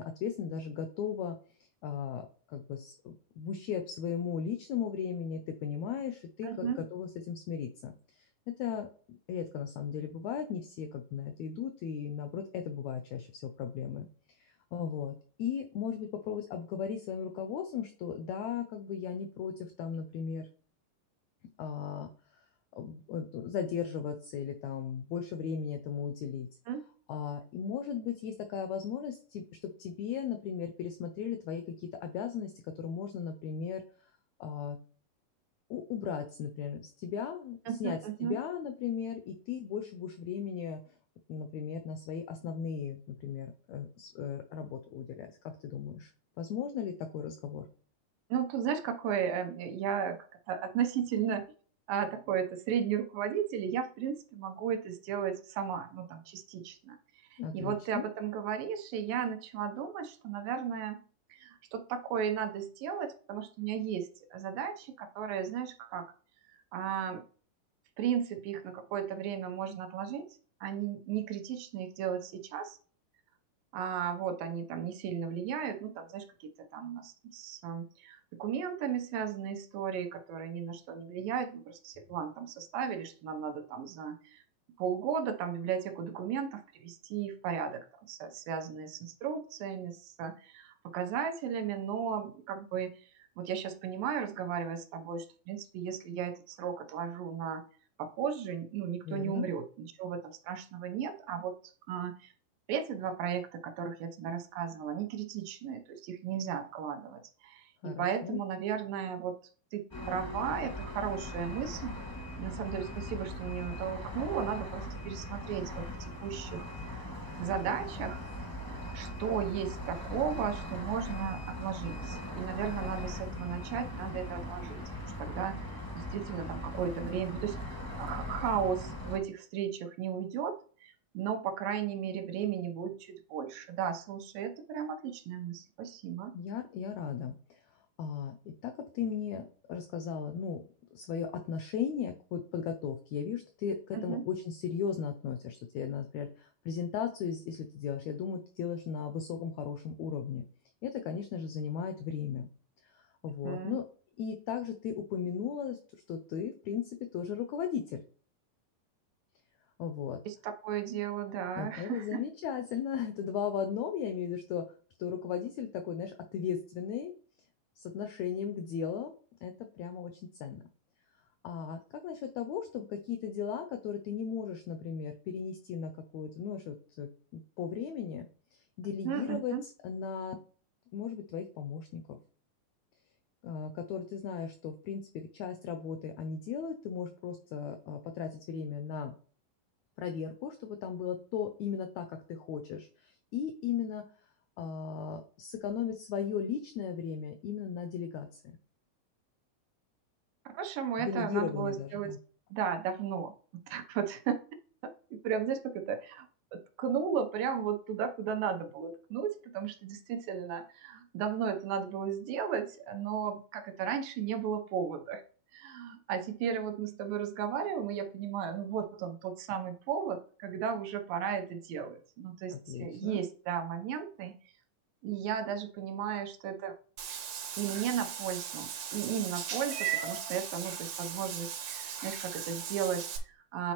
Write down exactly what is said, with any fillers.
Ответственность даже готова, а, как бы с в ущерб своему личному времени, ты понимаешь, и ты как Мгм. готова с этим смириться. Это редко на самом деле бывает, не все как бы на это идут, и наоборот, это бывает чаще всего проблемой. А, вот. И, может быть, попробовать обговорить с своим руководством, что да, как бы я не против там, например, а, об эту задерживаться или там больше времени этому уделить. М. А, и, может быть, есть такая возможность, теб чтоб тебе, например, пересмотрели твои какие-то обязанности, которые можно, например, а, у убрать, например, с тебя, Мгм, снять с мгм. тебя, например, и ты больше будешь времени, например, на свои основные, например, э, с э, работу уделять. Как ты думаешь, возможно ли такой разговор? Ну, тут знаешь, какой, э, я как это, относительно, а, такой это средний руководитель, и я, в принципе, могу это сделать сама, ну, там, частично. И вот ты об Отлично. этом говоришь, и я начала думать, что, наверное, что-то такое и надо сделать, потому что у меня есть задачи, которые, знаешь, как, а, в принципе, их на какое-то время можно отложить, они не критично их делать сейчас. А, вот они там не сильно влияют, ну, там, знаешь, какие-то там у нас с а, документами связанные истории, которые ни на что не влияют. Мы просто себе план там составили, что нам надо там за полгода там библиотеку документов привести в порядок, там, со- связанные с инструкциями, с показателями, но как бы вот я сейчас понимаю, разговаривая с тобой, что, в принципе, если я этот срок отложу на попозже, ну, никто не Верно. умрет, ничего в этом страшного нет, а вот а, эти два проекта, о которых я тебе рассказывала, они критичные, то есть их нельзя откладывать. И Хорошо. поэтому, наверное, вот ты права, это хорошая мысль. И на самом деле спасибо, что меня натолкнуло. Надо просто пересмотреть вот в текущих задачах, что есть такого, что можно отложить. И, наверное, надо с этого начать, надо это отложить, потому что тогда действительно там какое-то время, то есть ха- хаос в этих встречах не уйдет, но, по крайней мере, времени будет чуть больше. Да, слушай, это прям отличная мысль, спасибо. Я я рада. А, и так как ты мне рассказала, ну, свое отношение к вот подготовке, я вижу, что ты к этому Мгм. очень серьезно относишься, что тебе, например, презентацию, ес если ты делаешь, я думаю, ты делаешь на высоком, хорошем уровне. И это, конечно же, занимает время. Вот. Мгм. Ну, и также ты упомянула, ст что ты, в принципе, тоже руководитель. Вот. Есть такое дело, да. Это замечательно. Это два в одном. Я имею в виду, что что руководитель такой, знаешь, ответственный, с отношением к делу. Это прямо очень ценно. А как насчет того, чтобы какие-то дела, которые ты не можешь, например, перенести на какую-то, ну, что вот, по времени, Мгм, мгм. делегировать на, может быть, твоих помощников, а, которые ты знаешь, что, в принципе, часть работы они делают, ты можешь просто а, потратить время на проверку, чтобы там было то именно так, как ты хочешь, и именно а, сэкономить свое личное время именно на делегации. По-вашему, это надо было Делегировании даже, сделать, да. да, давно. Вот так вот. И прям, знаешь, как это, ткнула прям вот туда, куда надо было ткнуть, потому что действительно давно это надо было сделать, но как это раньше не было повода. А теперь вот мы с тобой разговариваем, и я понимаю, ну вот он тот самый повод, когда уже пора это делать. Ну, то есть э, Отлично. есть, да, моменты, и я даже понимаю, что это и мне на пользу, и им на пользу, потому что это, ну, то есть возможность, знаешь, как это сделать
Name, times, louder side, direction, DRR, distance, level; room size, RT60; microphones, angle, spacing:
voice 1, 0.0-1.4 1.8-14.1 14.4-20.5 21.6-22.1 22.8-26.5 27.1-32.5 32.8-33.8 34.4-34.8 35.7-40.8 41.3-46.1 46.4-47.6 57.4-58.1 99.0-99.5 107.8-108.4 136.3-137.6 138.0-140.6 140.9-150.4 150.8-152.5 152.9-153.8 154.2-155.8 156.1-158.0 159.8-160.2 161.6-164.7 165.0-167.1 167.8-169.1 169.4-170.1 170.4-170.7 171.4-178.3 178.8-180.4 180.9-182.2 183.4-189.2 190.0-194.0 194.6-198.4 201.0-202.2 222.5-223.2, left 7 dB, 85° left, 7 dB, 1.6 m, -36 dB
voice 2, 6.4-6.8 26.7-26.8 37.7-38.4 48.3-50.2 50.5-51.4 51.9-57.0 57.3-61.0 61.3-66.1 66.7-67.2 68.0-70.3 70.6-72.8 73.7-84.4 84.8-93.1 93.4-97.7 98.0-101.6 101.9-102.3 102.7-109.4 109.7-112.0 112.4-117.1 117.4-118.2 118.9-124.8 125.2-125.7 126.0-136.4 143.9-144.2 153.4-153.8 160.3-162.2 179.0-179.6 200.5-202.2 202.5-203.3 203.7-204.4 204.8-215.2 215.5-224.4 225.0-226.8 227.6-233.7, right 8 dB, 85° right, 6 dB, 2.5 m, -35 dB
sound 1, 109.9-129.2, left 1 dB, 25° left, 0.4 m, -40 dB
Meow / Water / Bathtub (filling or washing), 227.0-233.2, right 9 dB, 70° right, 1.9 m, -38 dB
9.5 x 4.1 x 3.0 m, 0.42 s
omnidirectional pair, 3.9 m